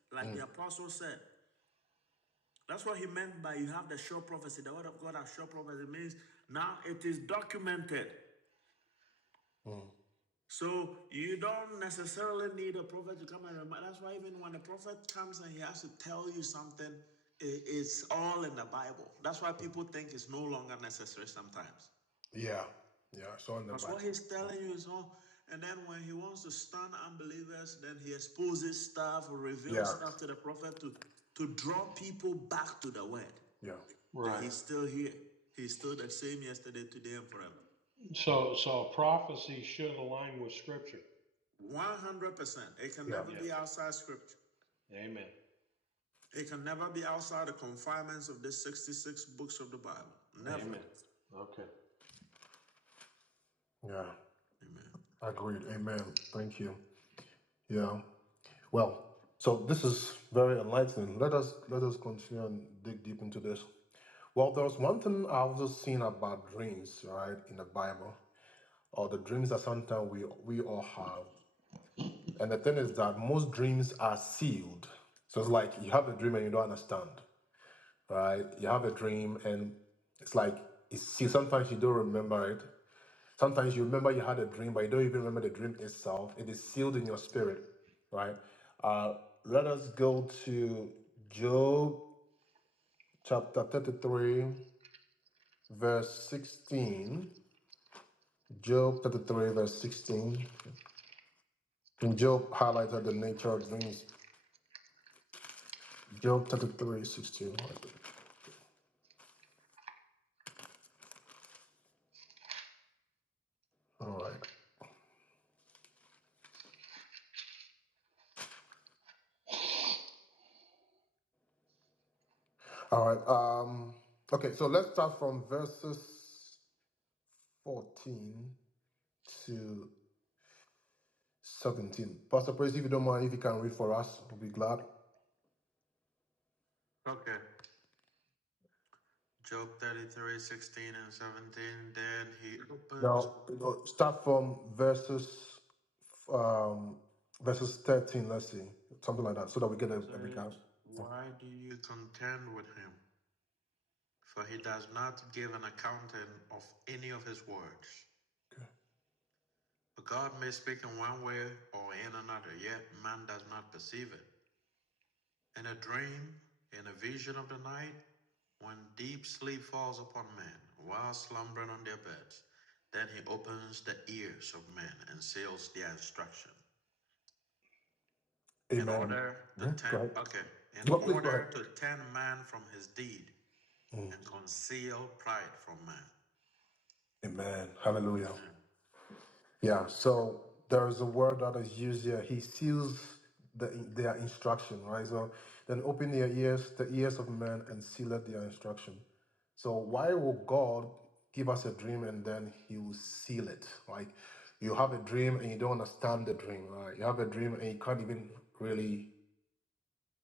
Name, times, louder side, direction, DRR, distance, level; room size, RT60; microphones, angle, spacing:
voice 1, 0.1-1.2 2.7-8.1 10.5-17.0 17.4-21.9 23.7-31.0 31.4-33.3 34.2-35.2 35.5-37.6 41.6-44.2 46.3-50.8 54.6-54.9 137.0-137.4 139.4-143.2 149.8-150.5 150.8-153.0 154.3-158.0 160.0-164.2 165.5-166.4 166.7-168.0 168.6-172.6 172.9-176.5 178.8-183.3 184.1-186.1 188.4-188.5, right 3 dB, 75° right, 8 dB, 1.0 m, -42 dB
voice 2, 22.3-22.7 23.1-23.9 29.7-30.0 33.6-33.8 43.1-43.3 50.5-50.6 53.0-53.1 53.8-54.2 55.2-56.8 57.7-58.0 58.4-59.0 59.4-63.7 64.0-68.2 68.4-68.6 68.9-71.3 72.4-75.0 75.3-77.1 77.6-79.7 80.2-80.6 80.9-82.7 83.0-83.1 83.4-87.6 88.1-88.4 88.6-90.9 91.3-92.0 93.2-94.6 95.7-97.3 97.9-98.0 98.5-100.8 102.0-104.0 105.3-108.6 110.6-110.7 111.5-111.6 114.0-114.4 114.8-114.9 118.4-118.6 122.6-123.9 124.3-126.6 127.7-128.5 129.3-129.9 131.4-134.9 143.0-145.6 146.3-147.0 147.4-148.7 149.0-150.5 151.0-151.1 158.5-158.7 178.7-179.2 179.6-180.1 180.8-181.4 183.9-184.1 187.2-188.4 189.0-189.3 189.6-190.4 190.7-193.2 193.5-199.0 199.6-200.9 201.3-209.2, equal, 10° left, 11 dB, 0.5 m, -35 dB
voice 3, 34.1-34.5 37.5-37.6 38.0-41.0 43.2-43.4 44.9-45.3 50.4-50.8 51.3-51.7 71.7-72.4 72.8-72.9 101.0-101.1 112.1-112.7 114.2-114.5 116.5-117.7 119.5-120.0 129.2-129.4, right 3 dB, 35° right, 9 dB, 1.0 m, -38 dB
15.0 x 15.0 x 6.1 m, 0.89 s
head